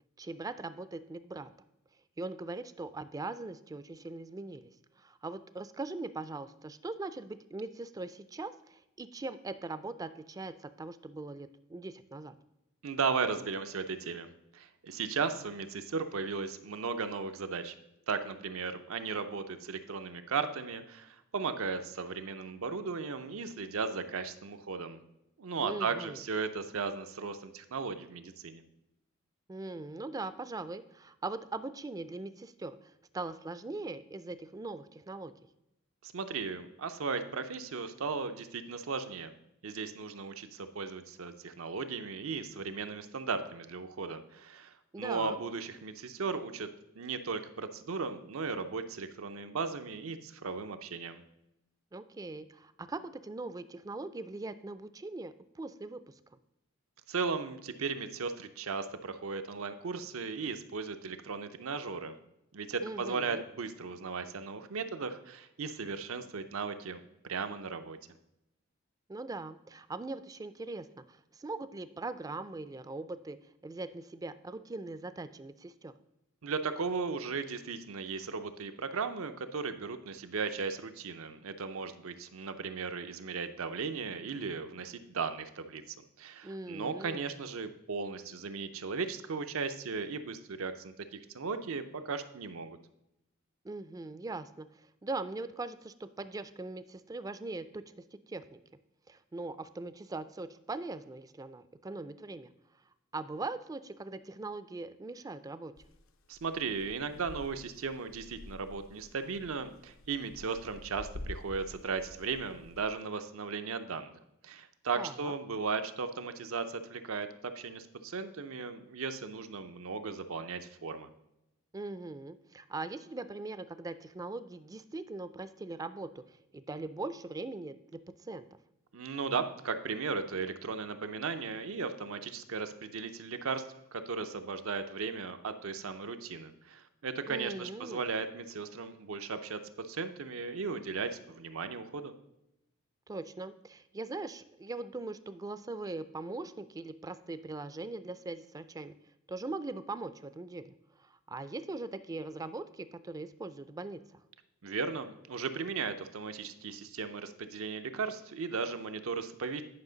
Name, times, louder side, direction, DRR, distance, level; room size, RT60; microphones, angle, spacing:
voice 1, 0.2-1.5 2.2-12.3 25.6-26.2 29.5-35.3 44.9-45.4 51.9-56.1 62.8-63.4 69.1-73.4 73.6-75.9 86.4-87.2 93.6-98.6 99.1-102.5 103.1-105.7 115.0-115.3 121.7-128.5 137.3-138.0 143.1-148.9 149.3-154.2, right 2 dB, 15° right, 12 dB, 0.3 m, -41 dB
voice 2, 12.8-14.3 14.5-17.7 18.1-25.0 25.4-28.6 36.0-39.3 39.6-46.7 47.0-51.2 57.1-62.2 62.5-68.0 76.4-85.8 86.2-92.8 106.3-121.1 128.9-133.6 133.9-142.1 154.6-159.6, right 5 dB, 85° right, 9 dB, 0.6 m, -36 dB
sound 1, 105.8-112.9, left 2 dB, 70° left, 0.6 m, -49 dB
9.7 x 5.7 x 3.9 m, 0.89 s
head